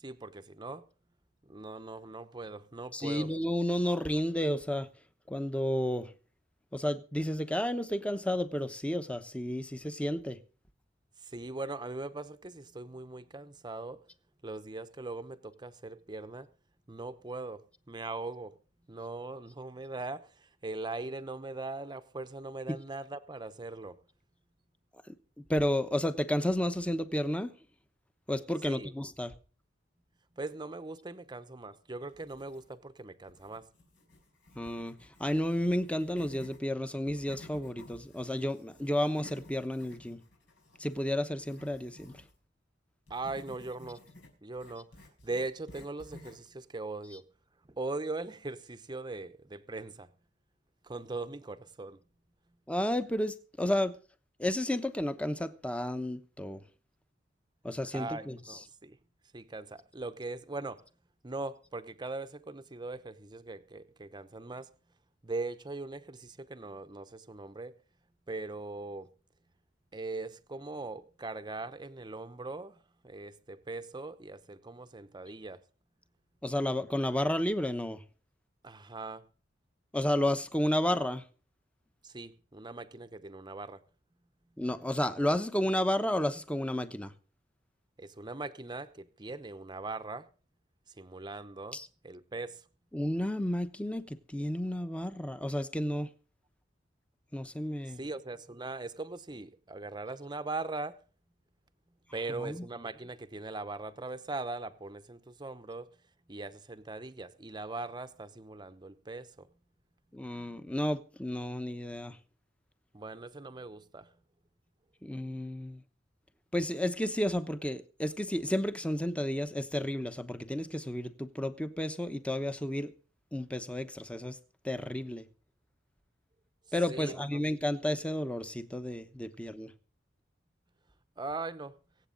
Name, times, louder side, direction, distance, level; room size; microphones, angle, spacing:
voice 1, 0.0-0.9 1.5-3.3 11.2-14.0 14.4-16.5 16.9-18.6 18.9-24.0 28.7-28.9 30.4-33.7 43.1-44.0 44.4-44.9 45.2-47.2 47.7-50.1 50.8-52.0 57.9-59.0 59.3-60.8 61.2-64.7 65.2-67.8 68.3-69.1 69.9-75.6 78.6-79.3 82.0-83.8 88.0-90.3 91.0-91.8 92.0-92.6 98.0-101.0 102.1-105.9 106.3-109.5 112.9-114.1 126.9-127.3 131.2-131.8, right 3 dB, 25° right, 0.8 m, -40 dB
voice 2, 2.9-4.9 5.3-6.1 6.7-10.4 22.7-22.8 25.1-25.2 25.5-27.5 28.3-29.3 34.5-40.2 40.8-42.1 52.7-54.0 54.4-56.6 57.6-58.6 76.4-78.0 79.9-81.2 84.6-87.1 91.7-91.9 92.9-96.1 97.3-98.0 102.4-102.6 110.1-112.2 115.0-115.8 116.5-122.9 123.3-124.4 124.6-125.3 126.7-129.7, left 1 dB, 5° left, 0.9 m, -32 dB
sound 1, 32.1-32.9 33.3-36.6 37.0-42.3 43.1-46.5, left 2 dB, 85° left, 5.6 m, -54 dB
24.0 x 8.1 x 3.9 m
head